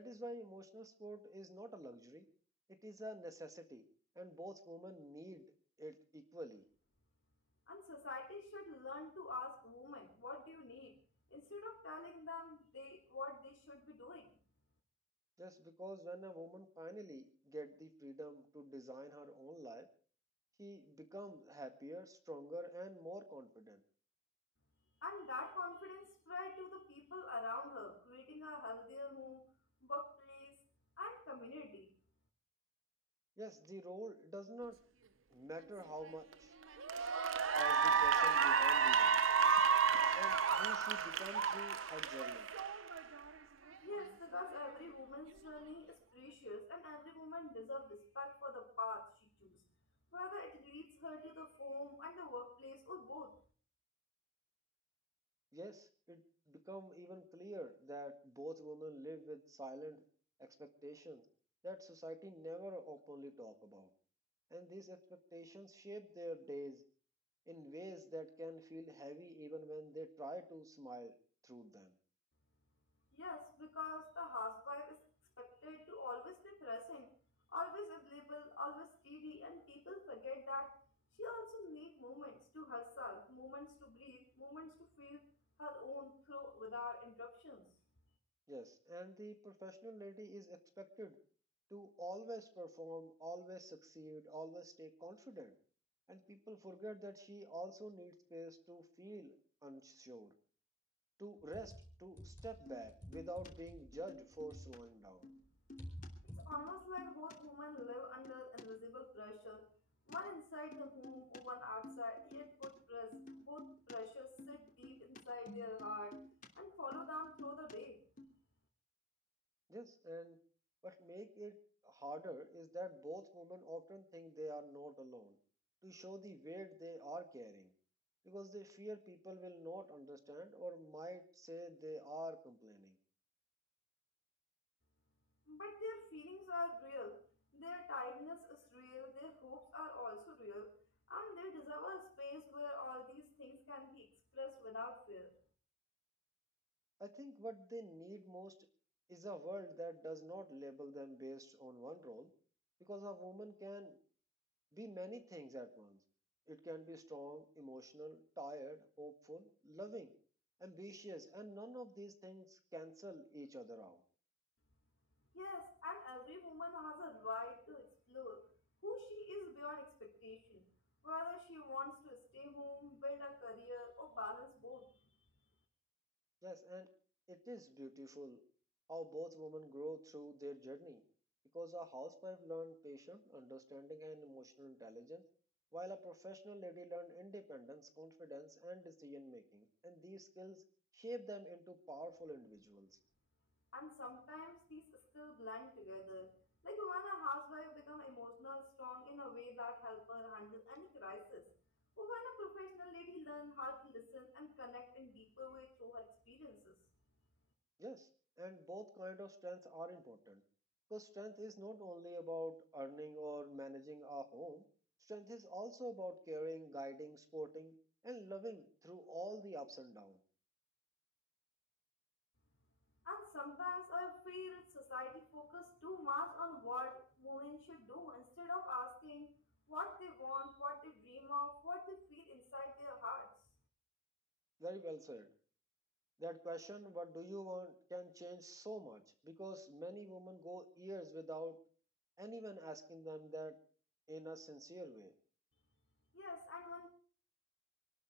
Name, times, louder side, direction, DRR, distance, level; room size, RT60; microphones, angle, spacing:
voice 1, 0.0-2.2 2.8-3.8 4.2-5.5 5.8-6.6 15.4-19.9 20.6-23.8 33.4-34.8 35.3-36.5 37.6-39.2 40.1-42.5 55.5-56.2 56.5-60.0 60.4-61.2 61.6-63.9 64.5-66.8 67.5-71.1 71.4-71.9 88.5-91.2 91.7-95.6 96.1-99.4 99.6-100.3 101.2-101.7 102.0-105.3 119.7-120.4 120.8-121.6 121.8-125.4 125.8-127.7 128.2-133.0 147.0-148.5 149.1-152.3 152.8-154.0 154.7-156.0 156.5-160.1 160.6-164.0 176.4-176.9 177.3-178.4 178.9-181.0 181.5-185.2 185.7-190.6 190.9-192.9 207.8-208.1 208.4-210.4 210.9-214.6 215.0-217.7 218.0-220.2 234.6-235.3 236.2-241.6 242.2-243.6 244.1-245.1, right 1 dB, 15° right, 9 dB, 1.8 m, -49 dB
voice 2, 7.7-10.9 11.3-14.4 25.0-29.5 29.8-30.6 31.0-31.9 43.8-49.6 50.1-53.3 73.1-75.0 75.4-77.1 77.5-80.8 81.2-85.2 85.6-87.6 106.4-109.7 110.1-116.2 116.5-118.0 135.5-137.2 137.5-140.7 141.1-144.1 144.3-145.3 165.3-168.5 168.8-170.6 171.0-174.9 193.7-194.8 195.1-196.3 196.6-201.5 202.0-206.7 223.0-229.3 229.7-233.3 246.1-246.9, left 3 dB, 70° left, -2 dB, 3.1 m, -47 dB
Cheering / Applause, 36.1-36.3 36.8-43.3, right 6 dB, 85° right, 0.9 m, -32 dB
sound 1, 101.4-105.1 105.3-107.0, equal, 10° left, 5.2 m, -52 dB
sound 2, 102.7-102.9 103.1-103.5 103.9-104.8 105.1-105.4 105.7-106.1 106.5-107.3 107.8-108.0 108.2-108.6 110.1-110.2 110.7-111.4 111.7-112.7 113.1-114.0 114.2-116.5 116.8-117.8 118.2-118.3, left 2 dB, 40° left, 3.0 m, -55 dB
25.0 x 12.5 x 4.7 m, 0.41 s
head